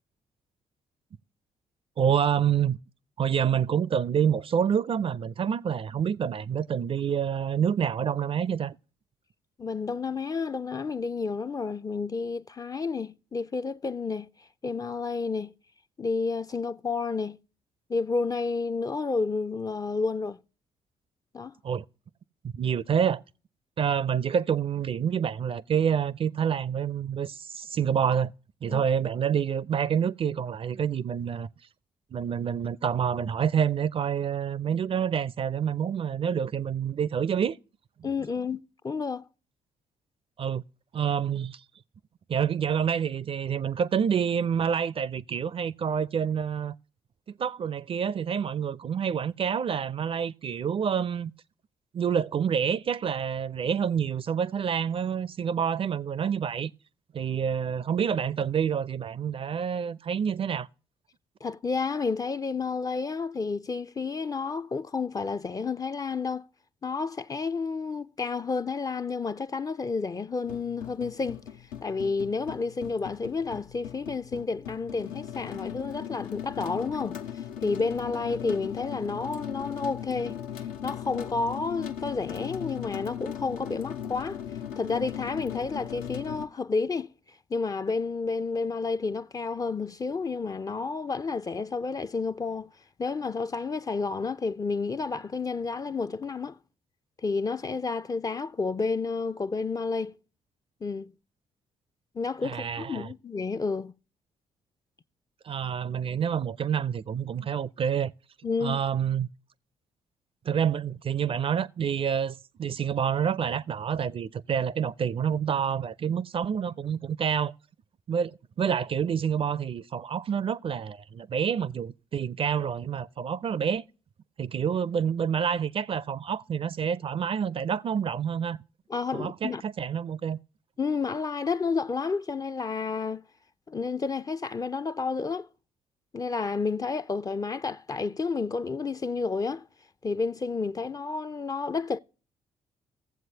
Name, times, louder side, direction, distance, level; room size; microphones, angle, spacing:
voice 1, 2.0-2.8 3.2-8.8 21.6-21.8 22.5-23.2 23.8-28.3 28.6-31.5 32.1-37.6 40.4-40.6 40.9-41.6 42.3-46.8 47.3-51.3 51.9-56.7 57.1-60.7 102.4-103.1 105.4-108.1 108.6-109.3 110.4-117.5 118.1-123.8 124.4-128.6 129.1-130.4, right 8 dB, 40° right, 0.4 m, -27 dB
voice 2, 9.6-14.3 14.6-15.5 16.0-17.4 17.9-20.4 21.3-21.5 28.7-28.8 38.0-39.2 61.4-66.5 66.8-71.4 71.8-80.4 80.8-84.4 84.8-87.1 87.5-92.7 93.0-96.6 97.2-100.1 100.8-101.1 102.1-103.9 108.4-108.8 128.9-129.6 130.8-133.2 133.7-135.5 136.1-139.6 140.0-142.0, left 4 dB, 25° left, 0.4 m, -30 dB
sound 1, 70.4-86.5, left 9 dB, 75° left, 0.6 m, -38 dB
16.0 x 7.5 x 2.8 m
hypercardioid pair, 45°, 14 cm